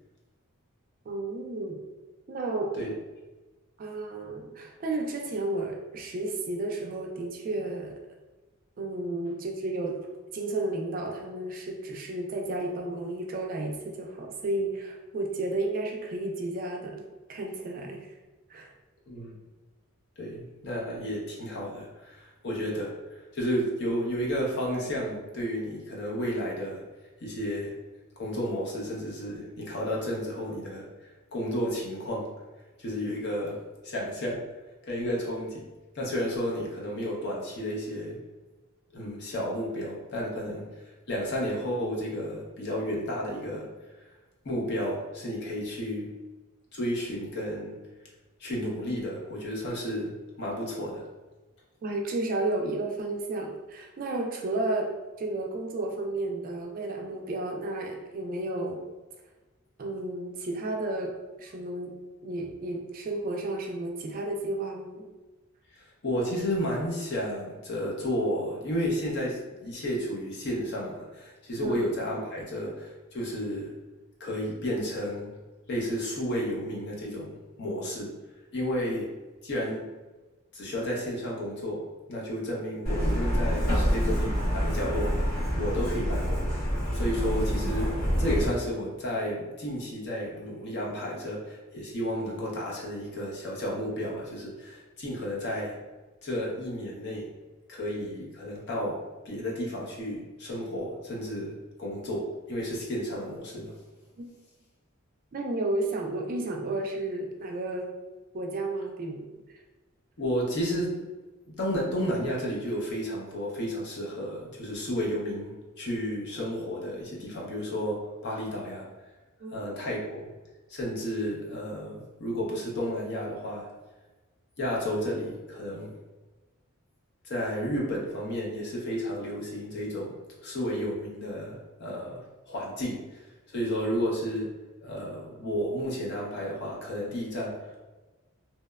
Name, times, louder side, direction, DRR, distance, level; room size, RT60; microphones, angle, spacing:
voice 1, 1.1-1.8 2.3-2.7 3.8-7.9 8.8-10.0 10.3-17.0 17.3-18.1 18.5-18.7 51.8-58.8 59.8-61.9 62.2-65.1 71.6-71.8 104.2-104.3 105.3-107.9 108.3-109.3 119.4-119.7, right 2 dB, 40° right, 1 dB, 0.3 m, -32 dB
voice 2, 19.1-19.4 20.2-26.8 27.2-27.8 28.2-32.3 32.8-33.6 33.8-34.4 34.8-35.7 35.9-38.2 38.9-40.7 41.1-43.7 44.4-46.1 46.7-47.8 48.4-51.0 65.7-73.7 74.2-75.3 75.7-78.2 78.5-79.1 79.4-79.9 80.5-86.5 86.9-95.8 96.2-97.3 97.7-103.8 110.2-111.1 111.4-118.9 119.5-120.2 120.7-123.7 124.6-126.0 127.2-133.2 133.5-137.8, equal, 50° left, -3 dB, 0.6 m, -32 dB
Truck, 82.9-88.5, equal, 90° left, 1.3 m, -27 dB
2.8 x 2.0 x 2.2 m, 1.2 s
head